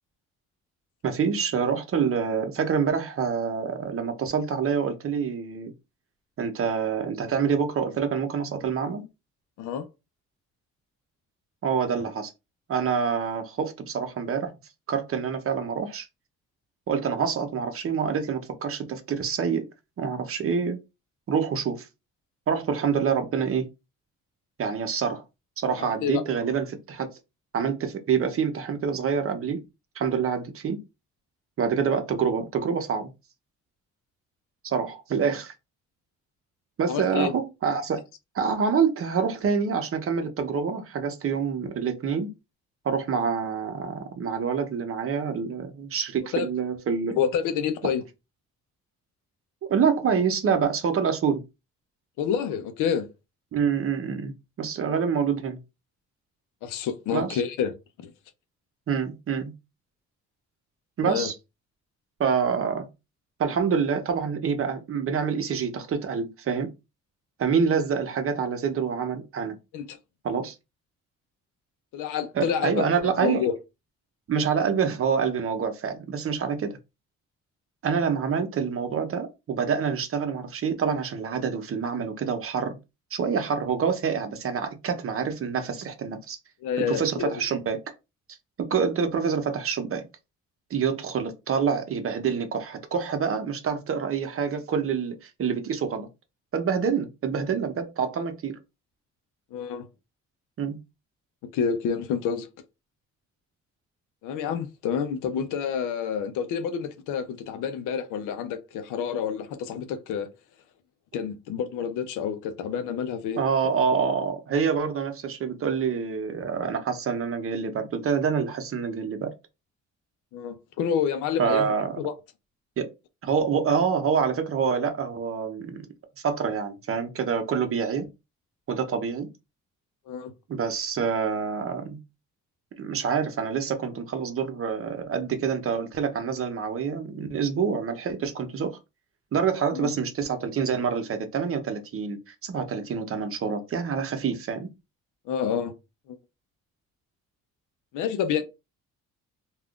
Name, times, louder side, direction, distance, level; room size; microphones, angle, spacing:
voice 1, 1.0-5.7 6.4-9.1 11.6-12.3 12.7-14.5 14.9-16.1 16.9-19.7 20.0-20.8 21.3-21.9 22.5-23.7 24.6-25.2 25.6-27.1 27.5-29.6 30.0-30.8 31.6-33.1 34.6-35.5 36.8-38.0 38.3-42.3 42.8-47.2 49.7-51.4 53.5-55.6 57.1-57.4 58.9-59.5 61.0-61.3 62.2-62.9 63.4-66.7 67.4-69.6 70.2-70.6 72.4-73.4 74.3-76.8 77.8-82.7 83.1-86.4 86.9-87.8 88.6-90.0 90.7-96.1 96.5-98.6 100.6-100.8 113.4-119.3 121.4-122.0 122.8-122.9 123.2-125.9 126.2-128.1 128.7-129.3 130.5-132.0 132.8-138.8 139.3-144.7, right 6 dB, 45° right, 0.7 m, -26 dB
voice 2, 25.8-26.2 36.9-37.3 46.3-46.5 47.2-48.0 52.2-53.1 56.6-58.1 61.0-61.3 69.7-70.0 71.9-73.5 86.6-87.4 99.5-99.9 101.5-102.5 104.2-110.3 111.1-113.4 120.3-122.1 130.1-130.3 139.7-139.9 145.3-145.7 146.1-146.2 147.9-148.4, left 7 dB, 90° left, 0.5 m, -28 dB
3.5 x 2.4 x 2.3 m
cardioid pair, 90°, 30 cm